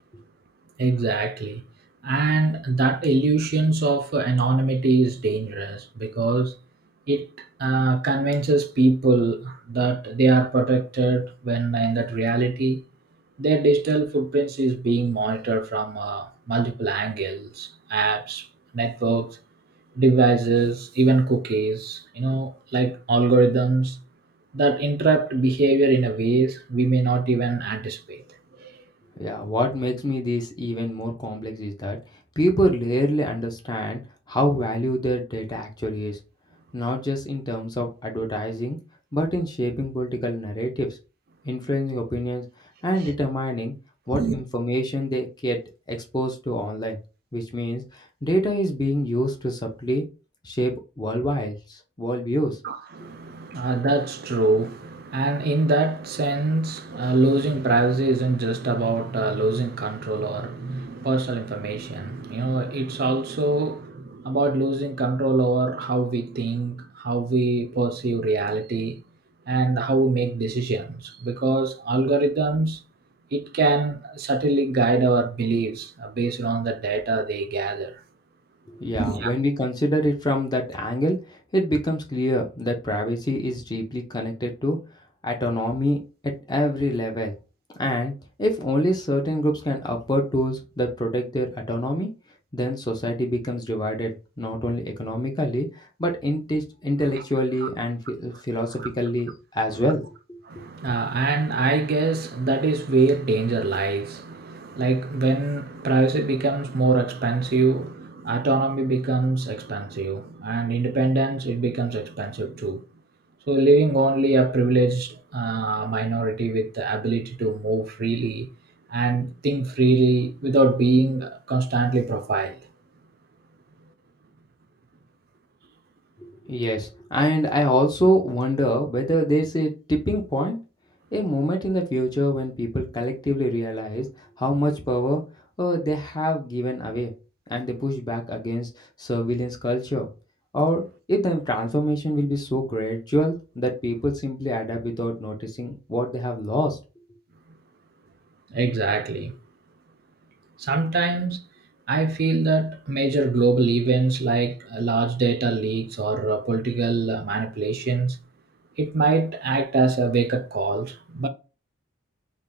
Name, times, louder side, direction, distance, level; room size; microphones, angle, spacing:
voice 1, 0.8-1.6 2.0-6.6 7.1-12.8 13.4-18.5 18.7-19.3 19.9-24.0 24.5-28.2 28.6-28.7 44.1-44.4 52.6-69.0 69.5-72.8 73.3-78.0 78.9-79.3 97.1-97.2 97.6-97.7 98.7-98.9 100.5-112.8 113.5-118.5 118.9-122.6 148.5-149.3 150.6-151.4 151.9-158.2 158.8-161.3, right 3 dB, 45° right, 0.4 m, -23 dB
voice 2, 29.2-32.0 32.4-34.0 34.3-36.2 36.7-38.8 39.1-40.9 41.4-42.4 42.8-43.7 44.1-45.6 45.9-47.0 47.3-50.0 50.4-52.6 78.7-84.8 85.2-86.0 86.2-87.3 87.8-88.1 88.4-92.1 92.5-94.1 94.4-100.0 126.2-130.6 131.1-134.1 134.4-135.2 135.6-137.1 137.5-140.1 140.5-146.8, equal, 20° left, 0.6 m, -25 dB
3.4 x 2.4 x 3.7 m
head